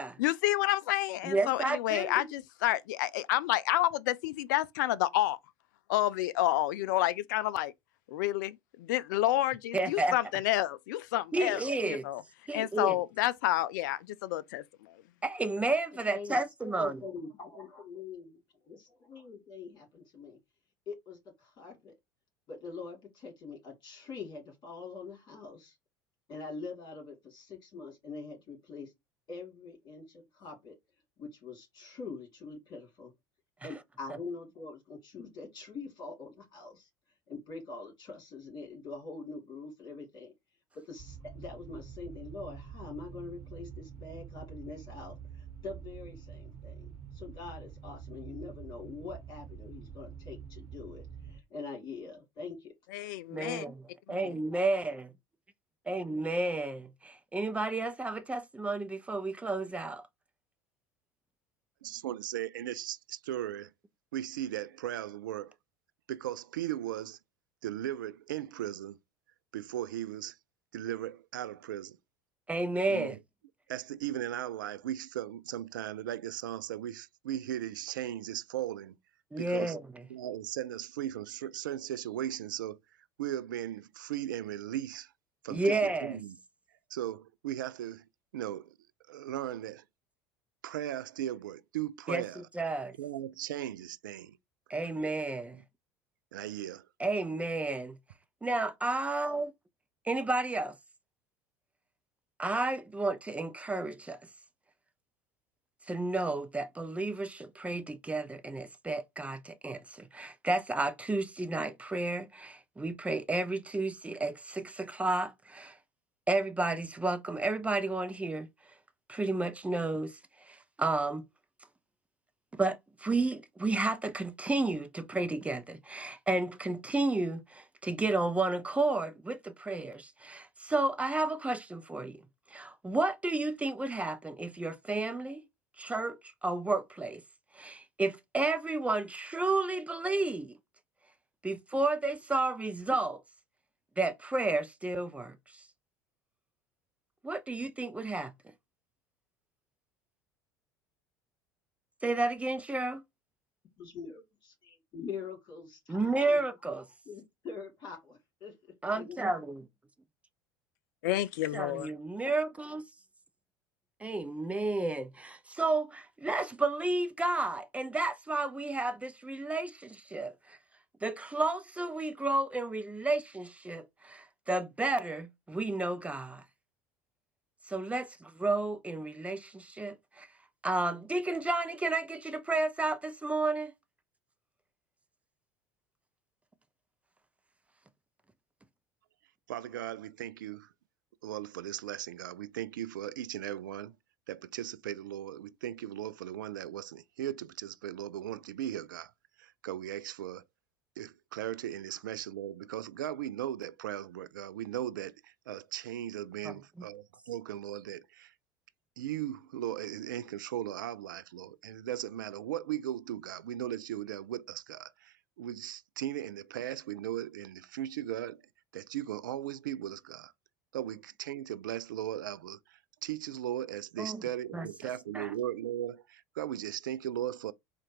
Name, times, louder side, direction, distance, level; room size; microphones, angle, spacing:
voice 1, 0.2-5.4 5.9-7.7 8.1-12.2 12.5-15.0 52.9-53.7 54.1-54.3 161.0-161.9, left 15 dB, 70° left, 0.4 m, -29 dB
voice 2, 1.2-2.3 9.7-10.2 11.3-12.0 12.5-13.0 15.2-17.0 53.3-55.1 55.9-60.0 72.5-73.2 79.3-79.8 85.5-86.2 92.1-93.0 94.7-95.6 97.0-98.0 98.4-99.5 100.0-100.7 102.4-104.2 105.9-115.8 116.3-118.5 119.1-121.2 122.5-132.2 132.5-135.4 135.8-137.2 137.5-140.6 141.4-143.2 144.0-145.7 147.2-148.3 152.0-153.0 155.9-156.8 158.8-159.6 161.5-162.8 164.0-170.6 171.0-176.4 177.7-180.3 180.6-183.7 206.4-206.9 224.0-224.2 224.5-224.7 225.1-225.3, right 2 dB, 10° right, 0.7 m, -32 dB
voice 3, 16.1-18.4 18.7-20.4 20.9-21.9 22.5-25.7 26.3-28.9 29.3-30.8 31.2-33.1 33.6-36.9 37.3-40.3 40.7-46.9 47.1-52.7 153.8-156.4 157.1-158.5 158.9-159.3, left 4 dB, 40° left, 2.8 m, -44 dB
sound 1, 41.0-51.4, right 7 dB, 45° right, 1.1 m, -47 dB
voice 4, 61.8-63.7 64.1-65.5 66.1-67.2 67.6-69.0 69.5-70.4 70.7-72.0 72.9-73.2 73.7-79.0 79.4-79.8 80.1-82.8 83.2-85.1 85.4-86.4 86.9-88.0 88.3-88.8 89.1-89.8 90.6-92.4 93.0-94.4 96.3-96.9 189.5-190.7 191.2-193.9 194.3-199.1 199.4-200.4 201.0-208.3 209.0-218.4 218.7-220.3 220.7-227.5, right 12 dB, 75° right, 0.4 m, -37 dB
4.3 x 2.5 x 4.5 m
hypercardioid pair, 70°, 11 cm